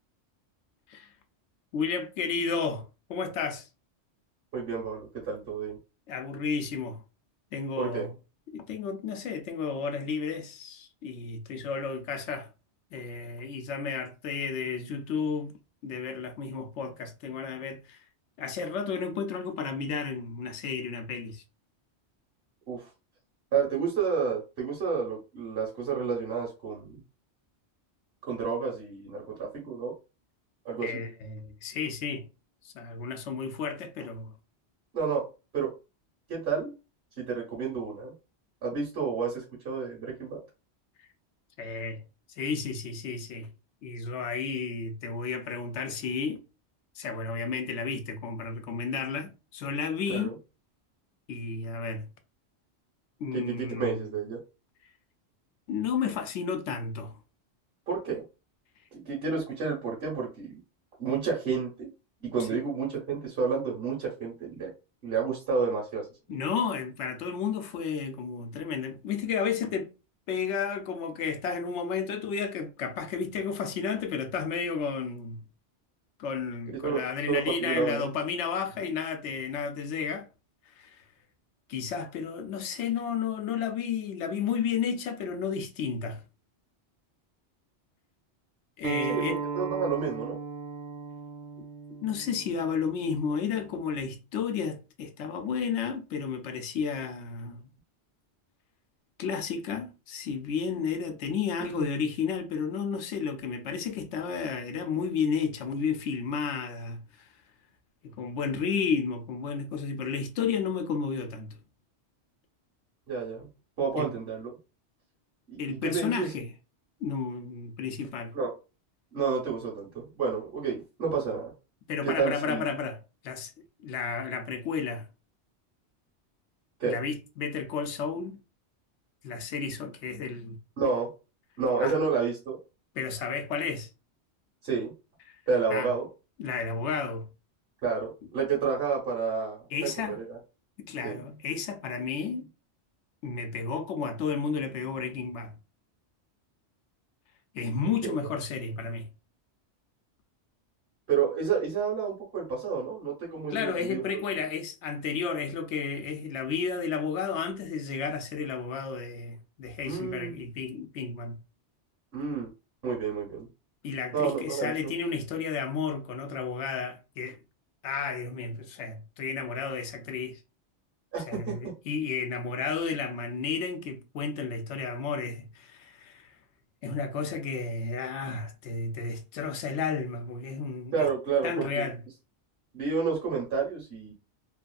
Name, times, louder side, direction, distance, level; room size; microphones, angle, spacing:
voice 1, 1.7-3.7 6.1-7.0 7.5-8.1 8.5-12.5 12.9-15.5 15.8-18.0 18.4-21.4 30.8-32.2 32.6-34.3 41.6-42.0 42.4-43.5 43.8-46.4 47.0-50.4 51.3-52.1 53.2-54.0 55.7-57.2 62.5-62.6 66.3-69.9 70.3-75.4 76.2-80.3 80.7-81.0 81.7-86.2 88.8-89.4 92.0-97.7 99.2-107.3 108.0-111.6 114.0-114.1 115.6-116.5 117.0-118.3 121.9-123.5 123.8-125.1 126.9-128.4 129.2-130.6 131.8-132.0 133.0-133.9 135.3-135.4 135.7-135.9 136.4-137.3 139.7-140.2 140.8-142.5 143.2-145.5 147.5-149.1 153.5-161.4 163.8-167.4 167.8-170.4 171.3-176.3 176.8-181.1 181.4-182.0, left 5 dB, 90° left, 0.9 m, -32 dB
voice 2, 4.5-5.8 7.8-8.1 22.7-22.9 23.5-27.0 28.2-29.9 30.6-30.9 34.9-35.2 35.5-35.7 36.3-36.7 37.2-38.1 38.6-40.4 50.1-50.3 53.3-54.4 57.9-58.2 58.9-60.6 61.0-61.9 62.2-64.7 65.0-66.1 76.8-78.1 89.1-89.3 89.5-90.4 101.7-101.9 113.1-113.5 113.8-114.6 115.5-116.3 118.3-118.5 119.1-121.5 122.0-122.7 126.8-127.0 130.8-131.1 131.6-132.6 134.6-134.9 135.5-136.1 137.8-140.4 141.0-141.2 148.0-148.2 151.1-154.0 159.8-160.4 162.1-162.5 162.8-163.5 164.1-164.9 171.1-171.7 180.9-181.9 182.7-184.1, right 6 dB, 60° right, 1.3 m, -30 dB
Acoustic guitar, 88.8-94.0, right 5 dB, 45° right, 0.6 m, -37 dB
3.0 x 2.5 x 2.3 m
omnidirectional pair, 1.2 m